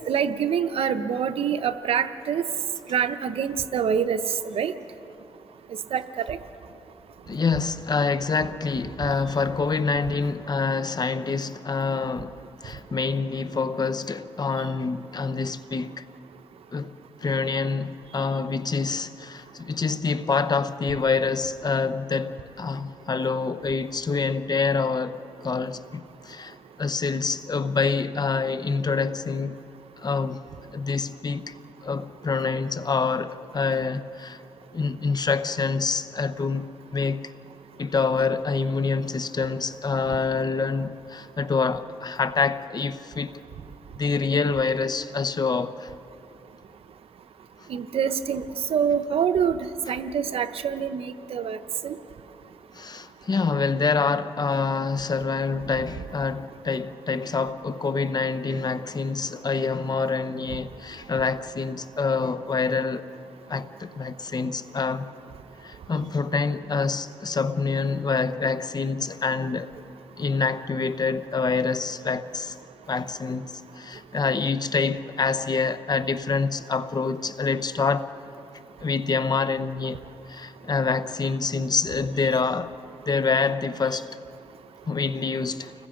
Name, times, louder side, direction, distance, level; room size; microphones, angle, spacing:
voice 1, 0.1-2.4 2.9-4.2 4.6-4.7 5.9-6.0 6.3-6.4 47.7-48.4 48.7-49.6 49.9-51.6 51.8-51.9, right 7 dB, 85° right, 0.8 m, -25 dB
voice 2, 7.3-16.0 16.7-29.6 30.0-30.4 30.7-31.6 31.8-34.4 34.7-37.3 37.8-43.3 44.0-45.9 47.6-47.7 49.9-50.0 52.7-63.1 63.5-65.1 65.6-69.7 70.2-72.6 72.9-78.1 78.8-80.0 80.3-82.7 83.1-84.1 84.9-85.7, left 4 dB, 45° left, 0.9 m, -26 dB
30.0 x 21.0 x 5.2 m
cardioid pair, 65°, 10 cm